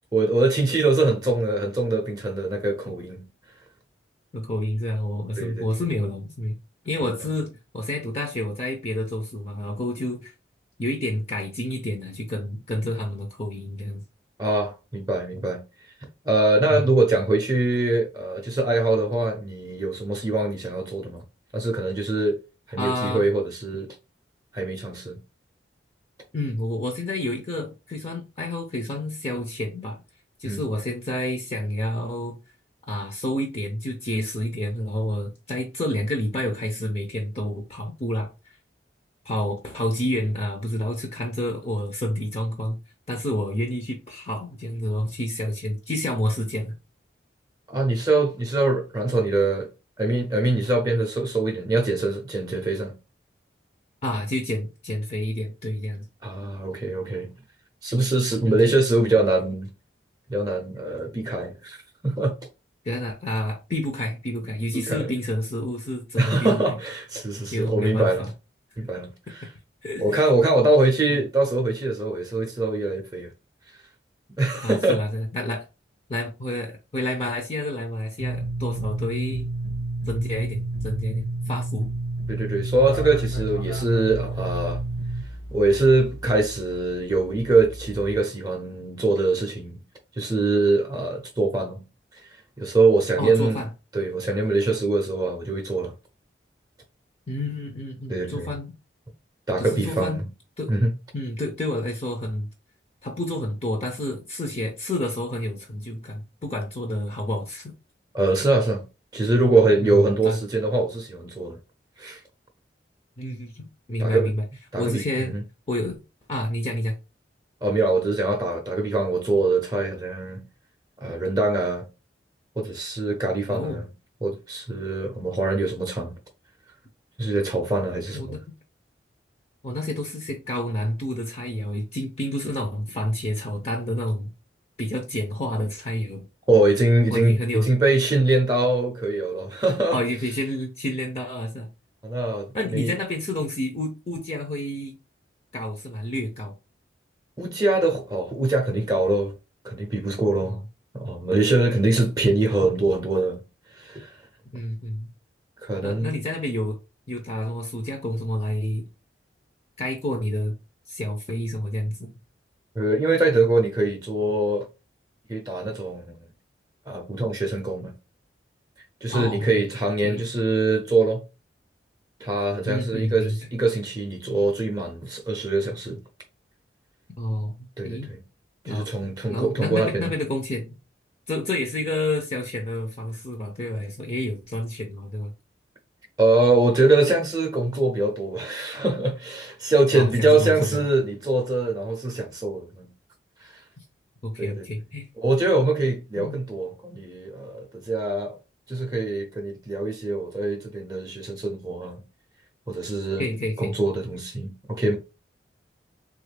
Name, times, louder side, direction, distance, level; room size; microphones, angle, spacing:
voice 1, 0.1-3.3 5.4-5.7 7.0-7.1 14.4-15.6 16.2-21.2 21.5-22.4 22.7-23.9 24.5-25.2 30.4-30.6 47.7-49.7 50.0-53.0 56.2-57.3 57.8-59.7 60.3-61.8 62.0-62.3 64.9-65.1 66.2-68.3 68.8-69.5 70.0-73.3 74.3-75.0 82.3-84.8 85.5-89.8 90.2-91.8 92.1-92.2 92.6-93.6 93.9-95.9 98.1-98.5 99.5-100.3 100.7-100.9 108.1-108.8 109.1-111.6 112.0-112.2 114.0-114.3 114.7-115.4 117.6-120.4 121.0-121.8 122.6-123.9 124.2-126.1 127.2-128.4 136.5-140.0 142.0-142.9 147.4-149.3 149.6-150.6 150.9-153.4 153.7-154.2 155.6-156.1 162.8-164.7 165.3-166.1 166.9-167.9 169.0-171.2 172.2-176.0 177.8-178.2 178.6-180.1 186.2-192.9 193.4-193.6 194.4-194.7 195.2-198.4 198.7-202.0 202.7-203.3 203.6-205.0, right 2 dB, 20° right, 0.5 m, -23 dB
voice 2, 4.3-6.5 6.8-10.3 10.8-14.0 16.6-16.8 22.8-23.2 26.3-30.0 30.4-32.4 32.9-38.6 39.2-42.8 43.1-46.8 54.0-56.1 58.4-58.6 62.8-66.6 67.4-68.3 69.8-70.2 71.1-71.2 74.5-75.6 76.1-79.5 80.1-81.9 93.2-93.7 97.3-98.7 99.6-100.2 100.6-100.7 101.1-102.5 103.0-107.7 109.8-110.0 110.2-110.4 113.2-114.4 114.8-115.3 115.7-116.0 116.3-116.9 123.5-123.8 128.1-128.4 129.6-134.3 134.8-136.3 137.1-137.7 139.9-141.7 142.5-144.9 145.5-146.6 150.4-150.6 154.5-155.1 155.8-156.8 157.1-158.9 159.8-160.5 160.9-162.1 169.1-169.6 170.0-170.2 172.6-173.4 177.2-178.1 178.7-180.8 181.3-185.3 189.9-190.8 194.2-195.1 196.2-196.4 203.2-203.7, left 1 dB, 35° left, 0.5 m, -29 dB
sound 1, 78.2-85.2, right 2 dB, 65° right, 0.6 m, -29 dB
sound 2, 82.7-88.2, left 1 dB, 85° left, 0.7 m, -40 dB
3.4 x 2.4 x 3.3 m
head